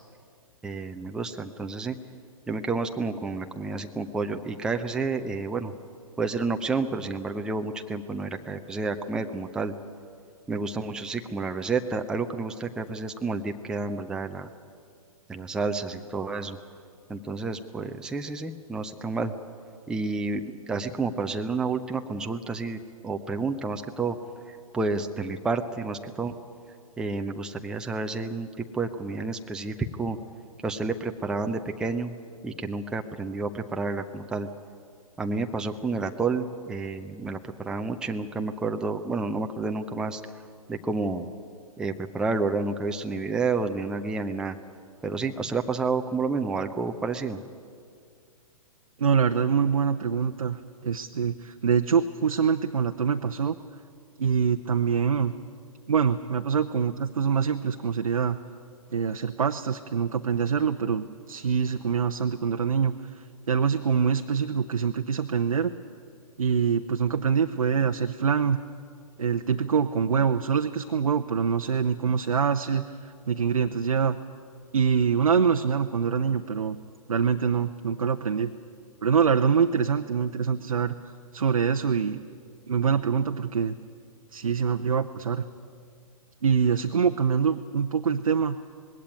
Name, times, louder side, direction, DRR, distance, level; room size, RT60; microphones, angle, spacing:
voice 1, 0.6-2.0 2.5-5.7 6.2-9.7 10.5-14.5 15.3-16.6 17.1-19.3 19.9-24.2 24.5-26.4 27.0-28.5 28.7-30.2 30.6-32.1 32.4-34.5 35.2-40.2 40.7-41.3 41.8-44.6 45.0-47.4, right 3 dB, 5° right, 5 dB, 0.6 m, -30 dB
voice 2, 49.0-53.5 54.2-55.3 55.9-58.4 58.9-65.7 66.4-68.6 69.2-74.2 74.7-76.8 77.1-78.5 79.0-80.9 81.3-82.2 82.7-83.8 84.3-85.4 86.4-88.6, right 6 dB, 65° right, 6 dB, 0.8 m, -25 dB
19.5 x 17.0 x 9.6 m, 2.2 s
figure-of-eight pair, 120°, 19 cm